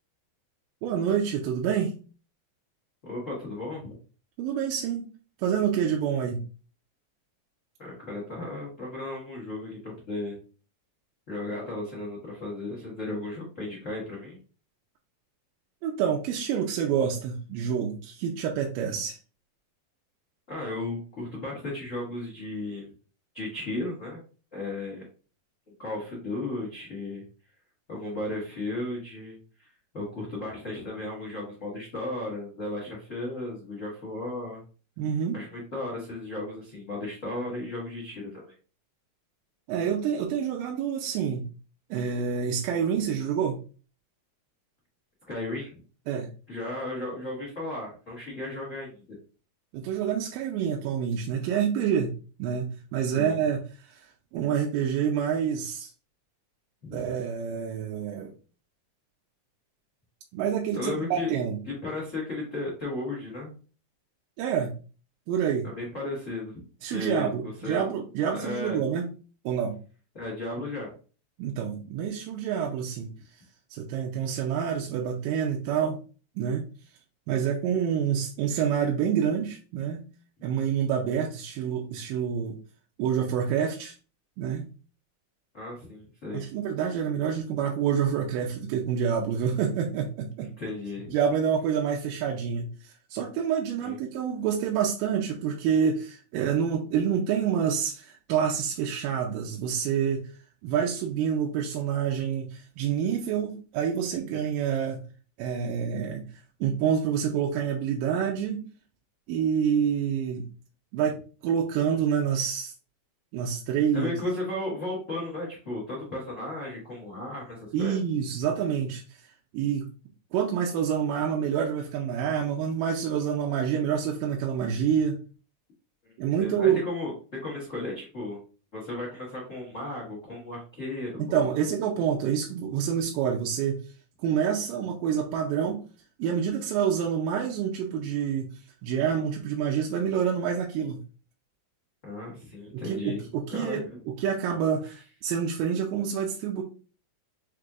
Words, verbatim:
Boa noite, tudo bem? Opa, tudo bom? Tudo bem, sim. Fazendo o que de bom aí? Ah, cara, tá procurando algum jogo aqui pra poder jogar, tava sem nada pra fazer. Você teria algum jogo pra indicar aí pra mim? Então, que estilo que você gosta de jogo? O que que te apetece? Ah, eu curto bastante jogos de, de tiro, né? É, um Call of Duty, algum Battlefield. Eu curto bastante também alguns jogos modo história, The Last of Us, God of War. Acho Uhum. muito da hora esses jogos assim, modo história e jogos de tiro também. É, eu tenho, eu tenho jogado assim. é, Skyrim, você já jogou? Skyrim, É, já, já, já ouvi falar, não cheguei a jogar ainda. eu tô jogando Skyrim atualmente, né? Que é R P G, né? Mas Sim. é um R P G mais. é, mais aquele Eu que você tá lembro que, batendo. que parece aquele The, The World, né? É, por É aí. bem parecido. Isso E Diablo. você. Diablo, Diablo você já É, jogou, né? Ou não? é Diablo já. Então, bem estilo Diablo, assim. Você tem, tem um cenário, você vai batendo e tal, né? Mas é com um, um cenário bem grande, né? É uma mundo aberto, estilo, estilo World of Warcraft, né? Ah, sim, Acho sei. que, na verdade, era melhor a gente comparar com World of Warcraft do que com Diablo, viu? Entendi. Diablo ainda é uma coisa mais fechadinha. Só que tem uma dinâmica Sim. que eu gostei bastante, porque é, não- ele não tem umas classes fechadas. Você vai subindo o personagem de nível, aí você ganha é, um ponto para você colocar em habilidade e vai colocando, né, nas, nas É meio que três. você vai, vai upando, né? Tipo, tanto o personagem como arma, essas coisas. Isso, exatamente. E quanto mais você vai usando uma arma, melhor você vai ficando na arma. Quanto mais você vai usando uma magia, melhor você vai ficando naquela magia. É Entendo. Aí tem muito. como, tem como escolher, tipo, você vai começar com o mago, com o arqueiro, Então, esse é com. que é o ponto. É isso que você não escolhe. Você começa uma coisa padrão e à medida que você vai usando mais um tipo de, de arma, um tipo de magia, você vai melhorando mais naquilo. Ah, sim, O que, o, entendi. o que, Caraca. o que acaba sendo diferente é como você vai distribuir.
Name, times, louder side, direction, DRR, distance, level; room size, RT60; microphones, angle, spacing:
voice 1, 0.8-1.9 4.4-5.1 5.4-6.4 15.8-19.2 35.0-35.4 39.7-41.5 41.9-43.6 46.1-46.3 49.7-52.1 52.4-54.1 54.3-55.9 56.9-58.3 60.3-61.6 64.4-64.8 65.3-65.7 66.8-69.1 69.5-69.8 71.4-73.1 73.7-76.0 76.4-76.7 77.3-80.0 80.4-82.6 83.0-83.9 84.4-84.7 86.3-90.5 91.1-100.2 100.6-105.0 105.4-106.2 106.6-108.6 109.3-110.5 110.9-112.7 113.3-114.1 117.7-119.2 119.5-119.9 120.3-125.2 126.2-126.8 131.2-133.8 134.2-135.8 136.2-138.5 138.8-141.0 142.7-143.8 144.2-146.6, right 8 dB, 80° right, 0 dB, 2.1 m, -27 dB
voice 2, 3.0-3.9 7.8-10.4 11.3-14.4 20.5-22.9 23.3-24.2 24.5-25.1 25.8-27.2 27.9-29.7 29.9-34.6 35.3-38.5 45.3-45.8 46.5-49.0 53.1-53.5 56.8-57.0 60.7-61.3 61.8-63.5 65.6-67.8 68.3-68.8 70.1-70.9 85.5-86.4 90.6-91.1 93.8-94.0 113.9-118.0 126.4-127.1 127.4-128.4 128.7-131.6 142.0-143.2 143.5-143.8, left 2 dB, 70° left, -4 dB, 0.7 m, -35 dB
6.0 x 2.8 x 2.4 m, 0.36 s
omnidirectional pair, 4.1 m